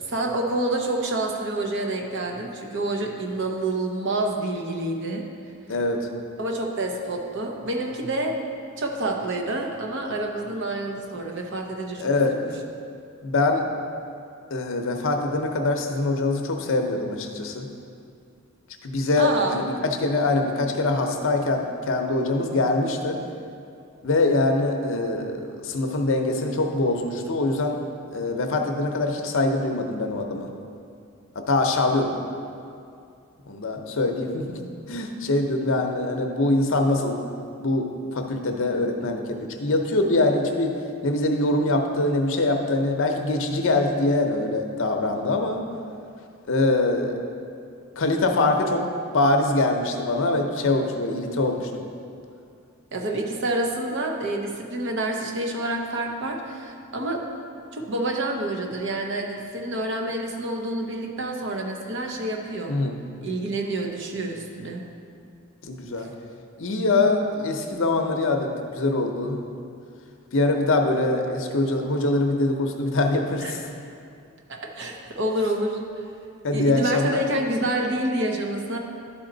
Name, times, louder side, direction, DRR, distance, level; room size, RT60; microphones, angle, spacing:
voice 1, 0.0-5.3 6.4-8.4 8.8-12.5 19.2-19.6 52.9-57.2 57.7-62.8 63.2-64.8 66.0-66.1 73.4-73.6 74.5-76.0 76.5-78.8, right 2 dB, 55° right, 2 dB, 0.8 m, -28 dB
voice 2, 5.7-6.1 12.0-12.3 13.2-13.7 14.5-17.7 18.8-23.2 24.0-27.7 28.1-30.5 31.4-32.2 33.5-34.6 34.9-37.2 37.6-37.9 38.1-40.7 41.0-45.6 46.5-47.1 48.0-48.8 49.1-51.7 62.7-63.0 65.7-66.1 66.6-68.5 68.8-69.4 70.3-73.6 76.4-77.2, left 2 dB, 60° left, 4 dB, 0.7 m, -23 dB
11.0 x 4.3 x 3.9 m, 2.4 s
head